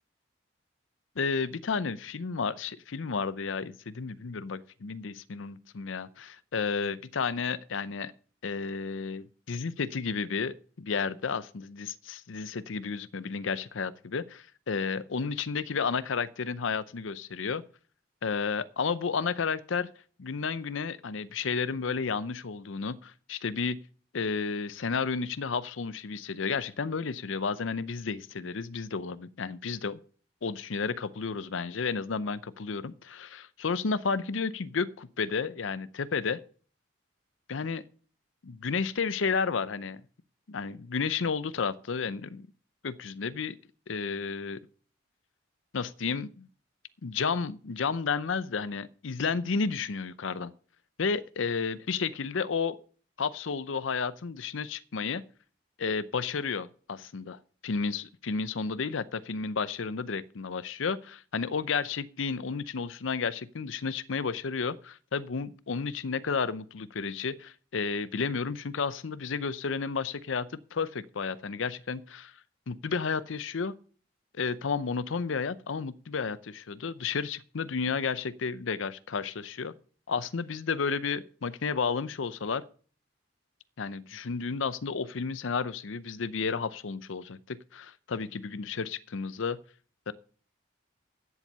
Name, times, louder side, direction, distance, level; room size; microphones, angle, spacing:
voice 1, 1.2-8.1 8.4-17.6 18.2-19.9 20.2-23.8 24.1-30.0 30.4-36.4 37.5-37.8 38.4-40.0 40.5-42.5 42.8-43.6 43.9-44.6 45.7-46.5 47.0-50.5 51.0-52.8 53.2-55.2 55.8-72.3 72.7-73.7 74.3-79.7 80.1-82.6 83.8-89.6 90.1-90.2, left 5 dB, 75° left, 0.6 m, -32 dB
12.0 x 7.4 x 5.4 m
head